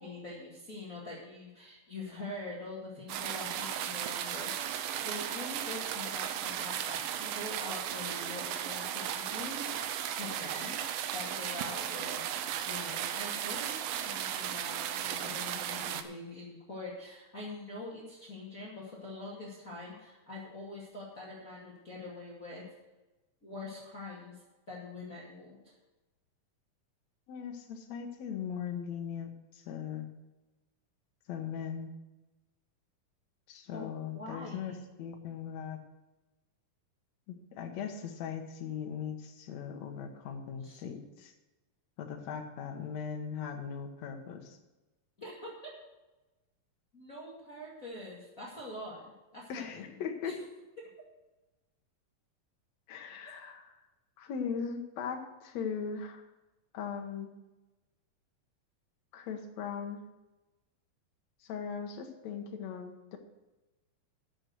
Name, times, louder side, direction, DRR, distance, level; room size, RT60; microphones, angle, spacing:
voice 1, 0.0-10.8 11.1-12.2 12.6-22.6 23.4-25.7 33.7-33.9 34.1-34.6 40.6-40.8 45.2-45.7 46.9-49.1 49.3-50.0 50.2-50.4 50.8-50.9, left 2 dB, 30° left, -5 dB, 2.1 m, -44 dB
waterfall in the forest front, 3.1-16.0, right 10 dB, 85° right, 2.5 m, -36 dB
voice 2, 27.3-30.1 31.3-31.9 33.5-35.8 37.3-41.3 42.0-44.6 49.5-50.4 52.9-53.8 54.2-56.2 56.7-57.3 59.1-60.0 61.4-63.2, left 7 dB, 60° left, 4 dB, 2.2 m, -39 dB
12.0 x 6.2 x 7.9 m, 1.1 s
omnidirectional pair, 4.0 m